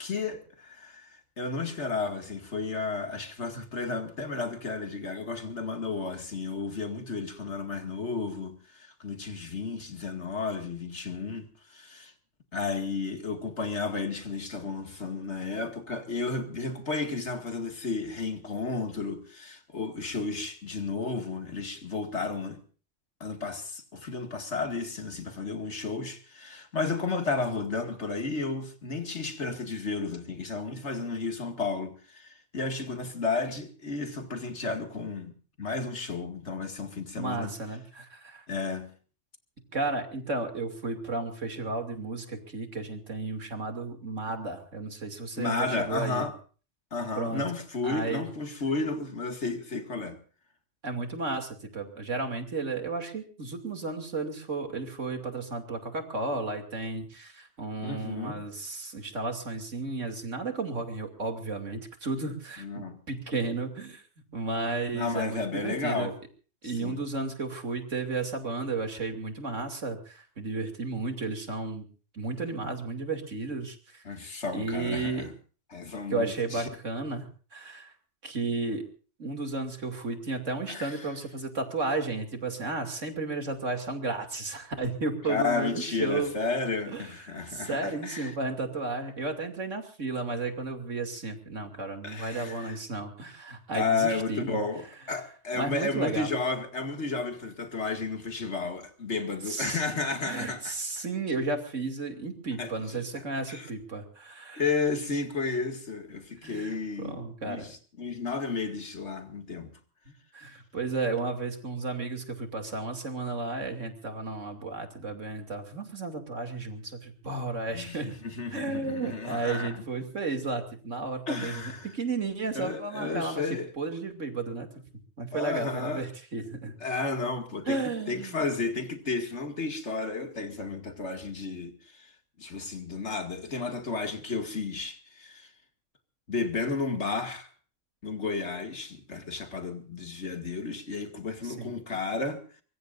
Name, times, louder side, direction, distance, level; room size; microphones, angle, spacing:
voice 1, 0.0-12.1 12.5-22.6 23.2-35.3 35.6-37.5 38.5-38.9 45.4-46.3 46.9-50.2 57.8-58.4 62.6-63.0 64.9-66.2 66.8-67.0 74.1-75.3 75.7-76.7 80.7-81.0 85.3-88.4 92.0-92.8 93.7-101.0 102.6-103.0 103.5-103.7 104.6-109.7 117.7-119.8 121.3-121.9 122.5-123.7 125.3-126.0 126.8-132.1 132.4-135.5 136.3-137.5 138.0-142.4, left 4 dB, 65° left, 2.5 m, -33 dB
voice 2, 37.1-38.4 39.7-46.3 47.2-47.4 47.8-48.2 50.8-64.0 64.3-66.1 66.6-71.8 72.1-74.0 74.5-75.3 76.1-77.9 78.2-78.9 79.2-86.3 86.9-94.6 95.5-96.3 99.4-99.8 100.3-104.6 106.4-107.7 110.1-118.2 118.5-124.7 125.2-126.7 127.7-128.4 141.4-141.7, right 3 dB, 85° right, 3.1 m, -33 dB
24.0 x 22.5 x 2.6 m
omnidirectional pair, 1.3 m